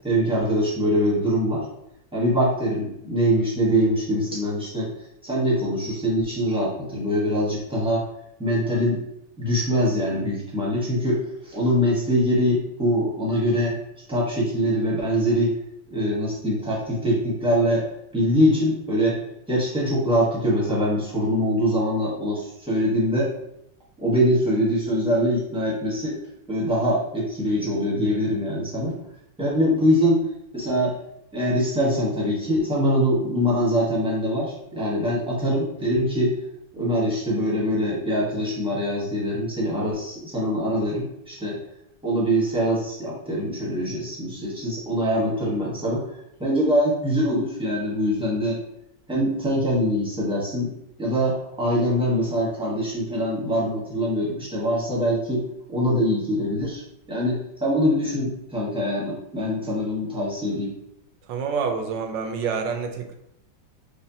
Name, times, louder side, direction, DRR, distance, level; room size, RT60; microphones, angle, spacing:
voice 1, 0.0-1.6 2.1-4.9 5.2-8.0 8.4-9.0 9.4-13.8 14.1-15.5 15.9-17.8 18.1-19.2 19.5-23.3 24.0-26.1 26.5-28.9 29.4-30.2 30.5-30.9 31.3-36.3 36.7-41.6 42.0-46.0 46.4-48.6 49.1-50.7 51.0-55.4 55.7-56.8 57.1-60.7, equal, 5° right, -7 dB, 0.7 m, -23 dB
voice 2, 61.3-63.1, right 5 dB, 75° right, 4 dB, 1.3 m, -27 dB
5.0 x 2.2 x 2.7 m, 0.79 s
omnidirectional pair, 2.1 m